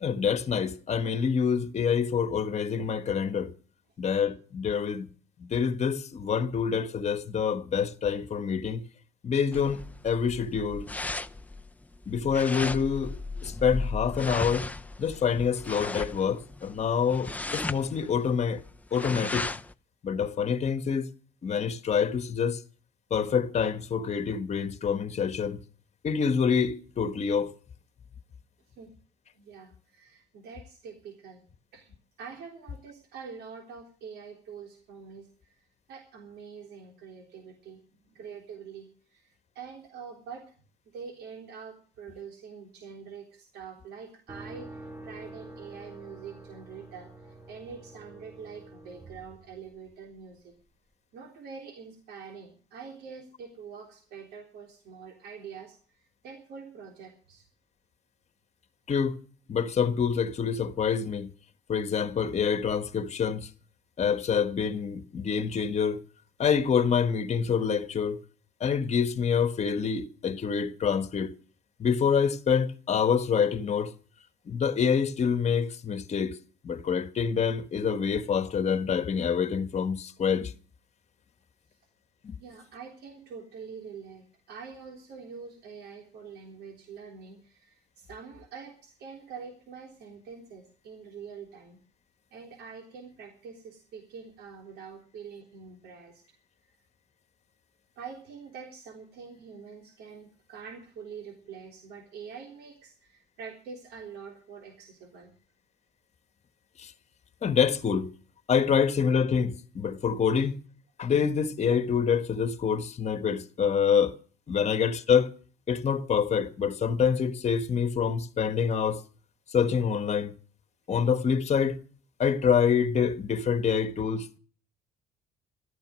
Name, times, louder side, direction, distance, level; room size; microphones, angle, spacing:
voice 1, 0.0-3.5 4.0-5.1 5.4-8.8 9.2-10.9 12.1-13.1 13.4-14.7 15.0-18.6 18.9-19.5 20.0-21.1 21.4-22.6 23.1-25.6 26.0-27.5 58.9-59.2 59.5-61.3 61.7-63.5 64.0-66.0 66.4-68.2 68.6-71.3 71.8-73.9 74.5-76.4 76.6-80.5 82.2-82.4 106.8-106.9 107.4-108.1 108.5-110.6 111.0-114.2 114.5-115.3 115.7-119.0 119.5-120.4 120.9-121.8 122.2-124.4, left 7 dB, 40° left, 1.5 m, -26 dB
sound 1, 9.5-19.7, left 2 dB, 10° left, 0.7 m, -36 dB
voice 2, 29.3-31.4 31.7-37.8 38.1-40.5 40.9-50.6 51.1-57.4 82.4-91.8 92.3-96.2 98.0-105.3 110.4-110.5, right 6 dB, 75° right, 3.6 m, -45 dB
sound 2, 44.3-50.2, right 2 dB, 10° right, 2.5 m, -47 dB
15.0 x 13.0 x 6.3 m
cardioid pair, 110°, 17 cm